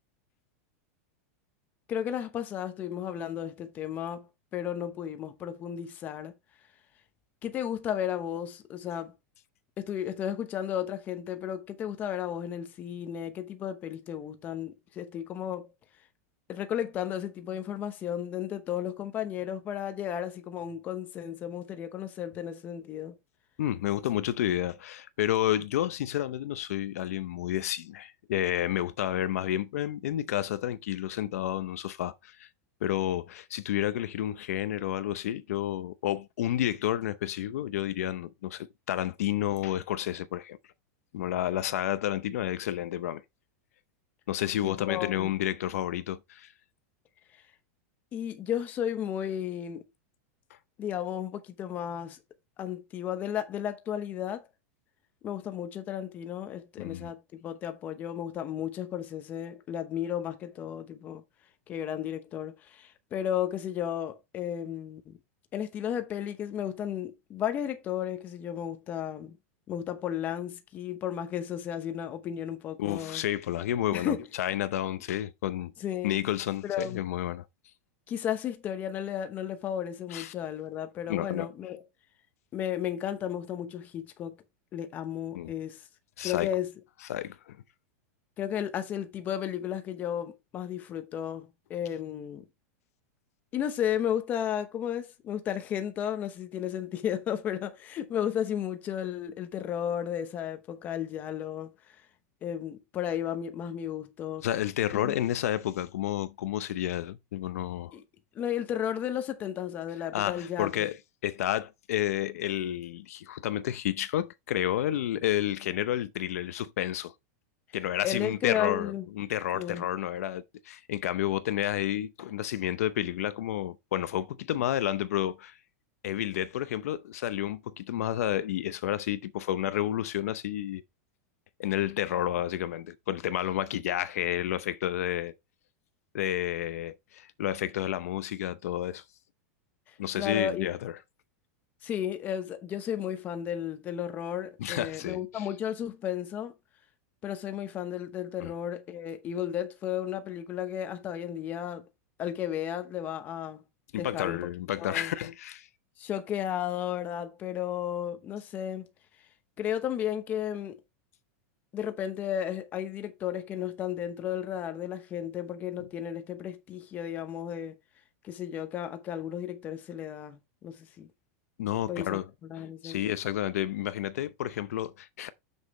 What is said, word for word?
Creo que la vez pasada estuvimos hablando de este tema, pero no pudimos profundizar. ¿Qué te gusta ver a vos? O sea, estoy, estoy escuchando a otra gente, pero ¿qué te gusta ver a vos en el cine? ¿Qué tipo de pelis te gustan? Sí, estoy como recolectando ese tipo de información de entre todos los compañeros para llegar así como a un consenso. Me gustaría conocerte en ese sentido. Mm, me gusta mucho tu idea, pero yo sinceramente no soy alguien muy de cine. Eh, me gusta ver más bien en, en mi casa, tranquilo, sentado en un sofá. Pero si tuviera que elegir un género o algo así, yo, o un director en específico, yo diría, no, no sé, Tarantino o Scorsese, por ejemplo. Como la, la saga de Tarantino es excelente para mí. No sé si vos también tenés Tipo, un director favorito. y yo soy muy, digamos, un poquito más antigua de la, de la actualidad. Me gusta mucho Tarantino, este, en Mm, esa tipo te apoyo, me gusta mucho Scorsese, le admiro más que todo, tipo, qué gran director. Pero, qué sé yo, em, en estilos de peli que me gustan varios directores, qué sé yo, me gusta, me gusta Polanski, por más que eso sea así una opinión un Uf, poco, sí, Polanski es muy bueno. Chinatown, sí, con sí, Nicholson, sí, es pero muy bueno. quizás su historia no le, no le favorece mucho a él, ¿verdad? Pero No, bueno, no. me, me, me encanta, me gusta mucho Hitchcock, le amo, Mm, es, creo que Psycho, es Psycho. Creo que él hace el tipo de películas que yo más disfruto. em, y no sé, me gusta, ¿cómo es? Me gusta Argento, no sé si tiene sentido, pero me gusta así mucho el, el terror de esa época, el giallo. em, por ahí va mi- más mi O gusto. sea, el terror Y, en esa época, ¿cómo, cómo sería eso? Tipo, no... y- no, y el terror de los setenta, o sea, de la época Ah, del giallo. porque está eh, el, justamente Hitchcock creó el, el género del thriller, el suspenso, que no era así Él es un creo terror, el... un terror, Sí, terror, no era. En cambio, vos tenés ahí un nacimiento de películas como, bueno, fue un poquito más adelante, pero Evil Dead, por ejemplo, salió un poquito más a- y eso era así, tipo, fue una revolución así en el terror, básicamente, con el tema de los maquillajes, los efectos de, de los efectos de la música, todo eso. No sé si claro, llegaste a ver. sí, es- yo soy muy fan del, del horror. eh, me Sí. gusta mucho el suspenso. Pero soy muy fan del, del Mm. terror. eh, Evil Dead fue una película que hasta hoy en día, al que vea, le va a dejar Impactar, un impactar. poquito choqueado, ¿verdad? Pero no sé. Creo también que mm, de repente eh, hay directores que no están dentro del radar de la gente porque no tienen este prestigio, digamos, de, qué sé yo, que a, a que a algunos directores se le da. No sé si No, pensás claro. en ese Sí, sentido. exactamente. Imagínate, por ejemplo.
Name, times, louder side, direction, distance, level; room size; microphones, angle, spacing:
voice 1, 1.9-4.3 4.5-6.3 7.4-9.1 9.8-15.7 16.5-23.2 44.6-45.3 47.3-47.4 48.1-49.8 50.8-52.2 52.6-54.5 55.2-61.2 61.7-65.2 65.5-69.4 69.7-73.2 73.9-74.2 75.8-76.2 76.6-77.0 78.1-81.8 82.5-84.4 84.7-85.9 86.2-86.7 88.4-92.5 93.5-102.0 102.4-104.5 104.9-105.2 107.9-108.0 108.3-110.9 118.0-119.1 119.5-119.8 139.9-140.7 141.8-146.5 147.2-151.9 152.2-153.6 153.9-154.5 154.8-155.1 156.0-158.9 159.6-160.8 161.7-167.8 168.2-171.1 171.9-173.0, left 10 dB, 20° left, 0.9 m, -34 dB
voice 2, 23.6-32.5 32.8-40.6 41.1-43.2 44.3-46.5 56.8-57.1 72.8-75.7 76.0-77.4 80.1-80.3 81.1-81.5 85.3-85.5 86.2-86.5 87.1-87.6 104.4-107.9 110.1-111.0 111.2-117.1 117.7-125.6 126.0-130.8 131.6-135.3 136.1-139.0 140.0-140.9 144.6-145.5 148.4-148.5 153.9-155.7 171.6-172.3 172.8-175.3, left 12 dB, 70° left, 0.7 m, -30 dB
7.3 x 6.5 x 3.1 m
supercardioid pair, 170°, 8 cm